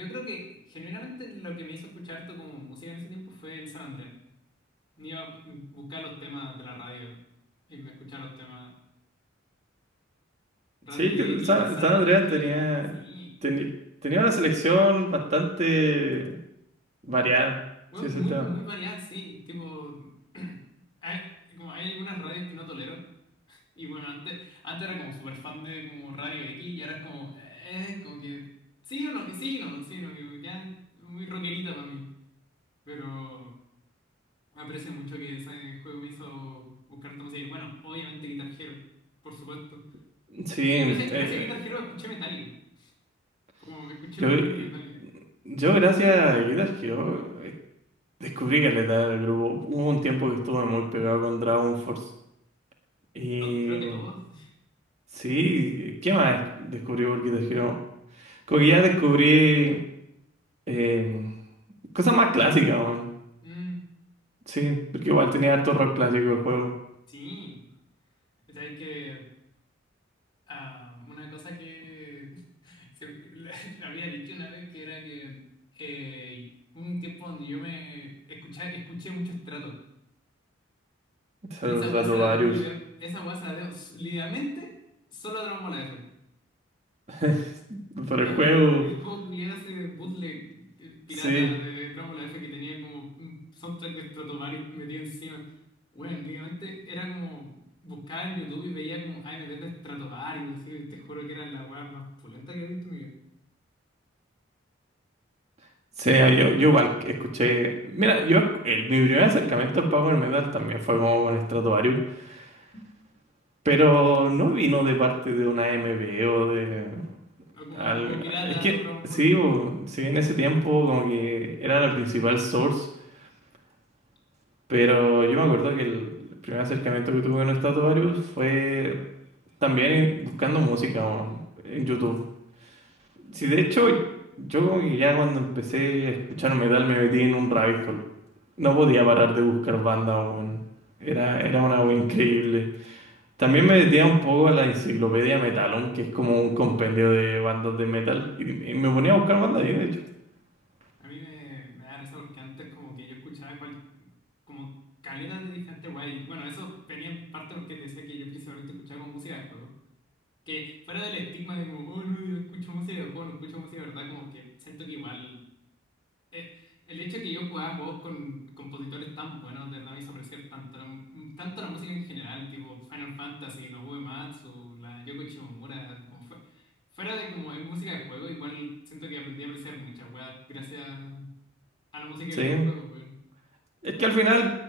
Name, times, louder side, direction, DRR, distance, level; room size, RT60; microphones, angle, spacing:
voice 1, 0.0-4.1 5.0-7.2 7.7-8.7 10.8-12.7 12.9-13.3 17.9-20.6 21.0-23.0 23.5-28.4 28.9-32.0 32.9-33.5 34.5-38.8 39.2-39.8 40.8-42.5 42.8-42.9 43.6-45.0 53.4-54.5 63.4-63.8 67.1-67.6 68.5-69.2 70.5-75.4 75.7-76.5 76.7-79.7 81.6-84.7 85.1-86.0 88.0-88.4 88.8-95.4 95.9-97.5 97.8-103.1 112.7-112.8 117.5-119.4 151.0-153.8 154.5-154.7 155.0-159.7 160.5-165.4 166.3-176.7 176.9-181.3 181.9-183.1, left 1 dB, 25° left, -1 dB, 5.3 m, -38 dB
voice 2, 11.0-12.9 13.4-13.7 14.0-16.3 17.1-17.5 18.0-18.4 40.3-41.3 44.2-44.7 45.5-47.5 48.2-52.0 53.2-54.0 55.1-57.8 58.2-59.8 60.7-61.3 61.9-63.1 64.5-66.7 81.5-82.5 87.1-87.5 87.9-88.9 91.2-91.5 106.0-112.4 113.7-117.0 117.8-118.2 119.2-122.9 124.7-126.2 126.4-129.0 129.6-131.4 131.6-132.2 133.3-134.0 134.4-138.0 138.6-140.6 141.0-143.1 143.4-149.9 182.4-182.7 183.8-184.5, right 1 dB, 35° right, 2 dB, 2.0 m, -23 dB
20.5 x 7.9 x 9.0 m, 0.79 s
head